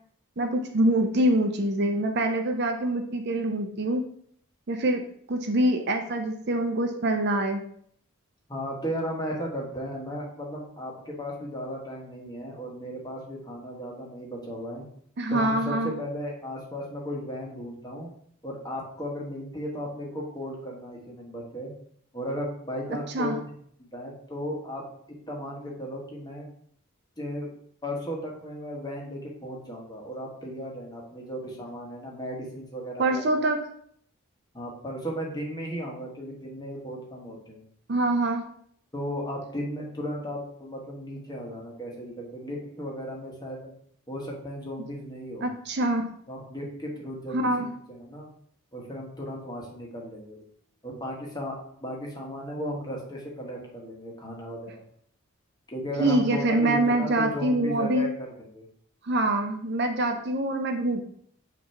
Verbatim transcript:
मैं कुछ ढूँढती हूँ चीज़ें, मैं पहले तो जाके मिट्टी तेल ढूँढती हूँ या फिर कुछ भी ऐसा जिससे उनको स्मेल ना आए। हाँ तो यार हम ऐसा करते हैं, मैं मतलब आपके पास भी ज़्यादा टाइम नहीं है और मेरे पास भी खाना ज़्यादा नहीं बचा हुआ है। तो हम हाँ, सबसे हाँ। पहले आसपास में कोई वैन ढूंढता हूँ, और आपको अगर मिलती है तो आप मेरे को कॉल करना इसी नंबर पे। और अगर बाई चांस अच्छा। कोई नहीं मिलता है तो आप इतना मान के चलो कि मैं जे- परसों तक में मैं वैन लेके पहुंच जाऊंगा, और आप तैयार रहना, अपने जो भी सामान है ना, मेडिसिन वगैरह जो परसों भी। तक? हाँ परसों मैं दिन में ही आऊंगा, क्योंकि दिन में ये बहुत कम होते हैं। हाँ, हाँ। तो आप दिन में तुरंत आप मतलब नीचे आ जाना कैसे भी करके, लिफ्ट वगैरह में शायद हो सकता है zombies नहीं हो। अच्छा। तो आप लिफ्ट के थ्रू जल्दी से हाँ। नीचे आना, और फिर हम तुरंत वहां से निकल लेंगे। और बाकी सा बाकी सामान है वो हम रास्ते से कलेक्ट कर लेंगे, खाना वगैरह। क्योंकि अगर ठीक है, हमको फिर पता मैं चल मैं गया तो जाती हूँ zombies अभी। अटैक कर देंगे। हाँ, मैं जाती हूँ और मैं ढूंढ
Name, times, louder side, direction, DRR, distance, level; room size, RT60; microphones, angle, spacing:
voice 1, 0.4-4.0 4.7-5.0 5.3-7.6 15.2-15.9 23.1-23.4 33.0-33.6 37.9-38.4 45.4-46.1 47.3-47.7 56.0-58.1 59.0-61.0, right 1 dB, 50° right, 5 dB, 0.6 m, -25 dB
voice 2, 8.5-14.8 15.3-18.1 18.4-21.7 22.1-23.5 23.8-26.5 27.2-27.5 27.8-33.2 34.5-37.6 38.9-43.7 44.1-45.5 46.3-48.3 48.7-50.4 50.8-54.8 55.7-58.7, equal, 20° left, -2 dB, 1.3 m, -35 dB
6.1 x 3.0 x 5.6 m, 0.64 s
head